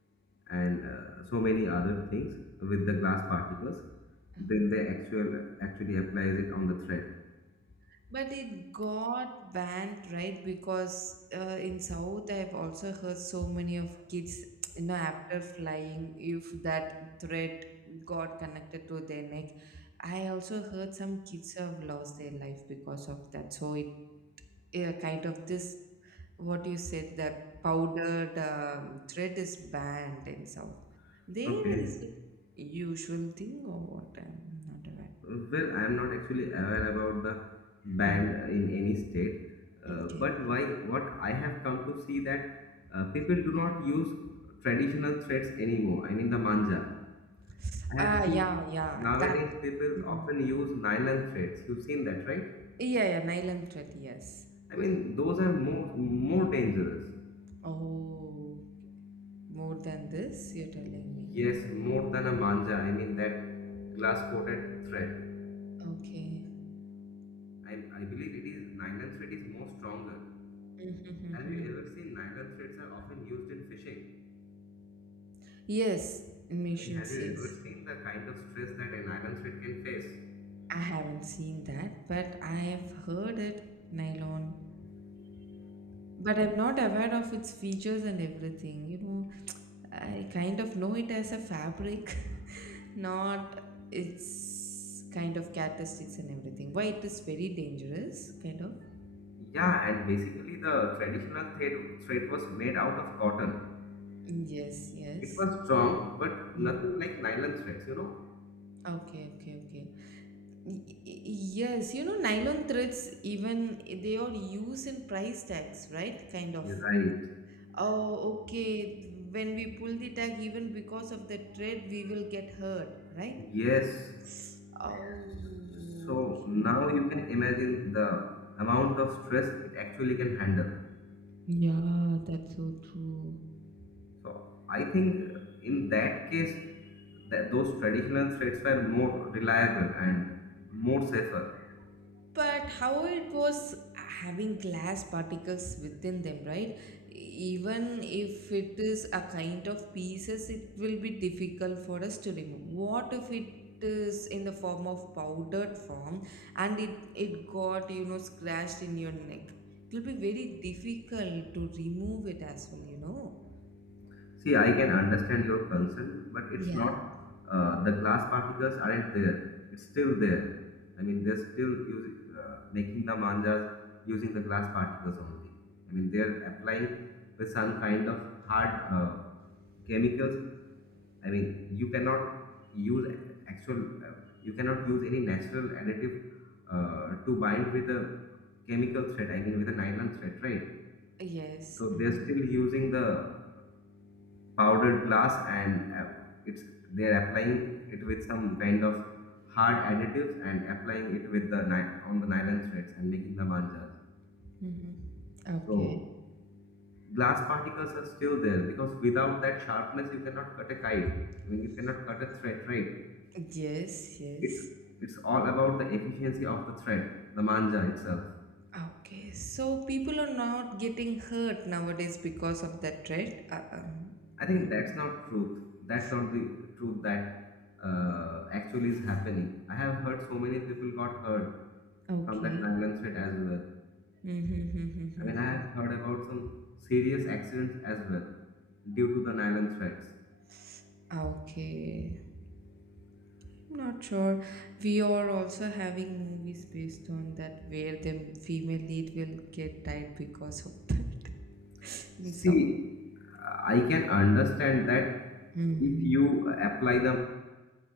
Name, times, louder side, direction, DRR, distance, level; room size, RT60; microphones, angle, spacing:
voice 1, 0.5-1.0 1.3-2.3 2.6-3.7 4.4-7.0 31.5-31.9 35.3-37.4 37.9-39.3 39.8-42.5 42.9-44.1 44.6-46.9 47.9-48.5 49.0-52.4 54.7-57.0 60.7-66.5 67.7-70.2 71.3-73.6 73.9-74.0 76.9-78.2 78.6-80.0 99.5-103.6 104.3-104.5 105.4-108.1 116.6-117.1 123.4-124.0 126.1-128.2 128.6-130.7 134.2-134.4 134.7-136.6 137.3-140.3 140.7-141.5 164.4-167.0 167.5-169.4 170.0-170.5 171.0-173.7 174.1-175.4 175.9-176.9 177.4-178.2 178.5-179.2 179.9-180.4 181.2-182.3 182.7-183.1 183.7-184.1 184.4-186.1 186.7-188.1 188.7-190.6 191.8-193.3 194.6-196.1 196.9-199.0 199.5-203.9 205.7-206.0 207.1-211.1 211.5-212.2 212.4-212.9 214.4-214.6 215.2-217.0 217.3-218.2 224.4-225.5 225.9-226.5 226.8-227.3 227.8-231.5 232.3-233.7 235.2-236.5 236.9-238.3 238.9-239.9 252.4-252.8 253.4-255.2 255.8-257.2, left 3 dB, 50° left, 4 dB, 0.6 m, -31 dB
voice 2, 8.1-14.5 14.7-16.9 17.2-17.5 17.9-23.9 24.7-25.7 26.0-27.4 27.6-30.7 31.3-32.1 32.6-35.1 38.0-38.2 39.9-40.2 47.6-49.4 49.9-50.3 52.8-54.3 57.6-58.6 59.5-61.3 65.8-66.5 70.8-71.7 75.5-76.2 76.5-77.5 80.7-83.6 83.9-84.6 86.2-89.4 89.9-93.5 93.9-98.7 104.3-105.4 106.6-106.8 108.8-110.2 110.6-110.8 111.1-116.7 117.7-123.3 124.3-126.2 126.5-126.9 131.5-133.4 142.3-153.5 153.8-159.5 159.9-163.5 166.5-166.9 184.8-185.0 191.2-192.3 204.6-205.1 205.4-206.0 213.3-214.5 218.7-224.1 224.5-224.8 232.1-232.7 234.2-235.6 240.5-240.8 241.1-242.2 243.7-251.0 251.8-252.6 255.5-256.2, right 3 dB, 45° right, 9 dB, 0.7 m, -35 dB
14.0 x 5.4 x 5.1 m, 1.1 s
head